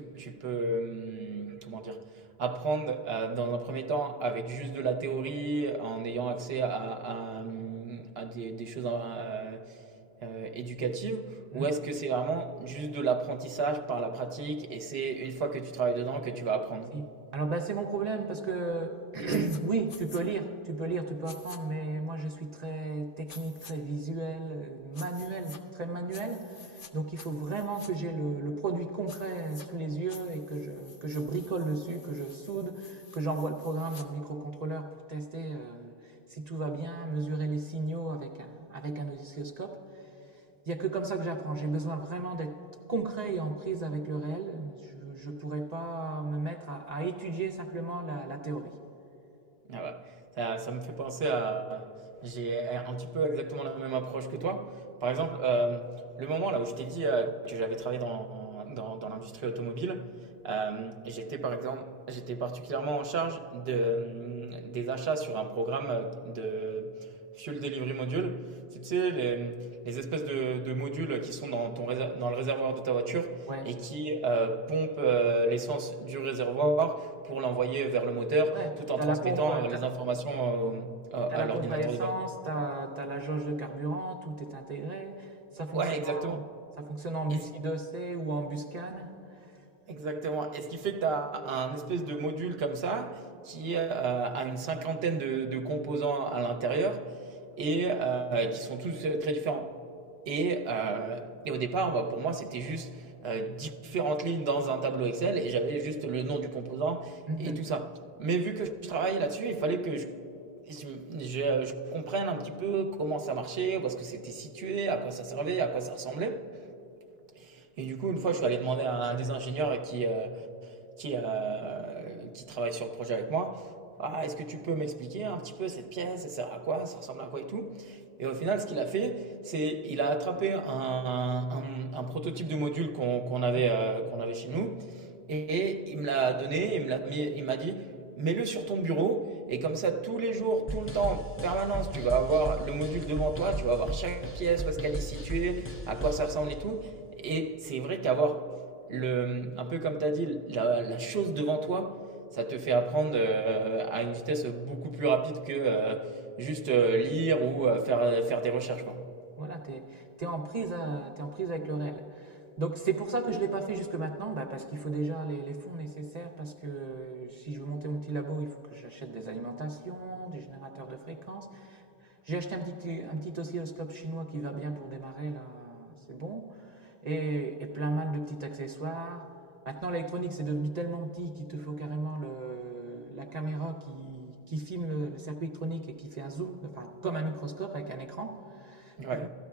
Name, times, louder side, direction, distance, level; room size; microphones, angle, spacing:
voice 1, 0.0-2.0 2.4-9.8 10.2-17.0 49.7-52.0 52.2-67.1 67.4-82.1 85.7-86.4 87.3-87.5 89.9-99.8 100.3-107.9 108.2-110.2 110.7-116.7 117.4-148.6 148.9-159.1 189.0-189.3, right 4 dB, 70° right, 0.9 m, -31 dB
voice 2, 17.3-39.8 40.7-42.6 42.9-48.8 73.5-73.7 78.5-78.7 79.0-79.8 81.3-86.3 86.8-89.5 107.3-107.6 133.4-133.6 159.4-179.2 179.7-189.2, right 3 dB, 45° right, 0.7 m, -34 dB
sound 1, 19.3-19.6 19.9-20.2 21.2-21.6 23.3-23.7 24.9-25.6 26.1-26.9 27.2-27.9 29.1-29.7 30.1-34.0, left 4 dB, 60° left, 0.8 m, -50 dB
sound 2, 140.7-146.3, right 1 dB, 15° left, 0.6 m, -36 dB
16.5 x 13.0 x 2.3 m
omnidirectional pair, 1.1 m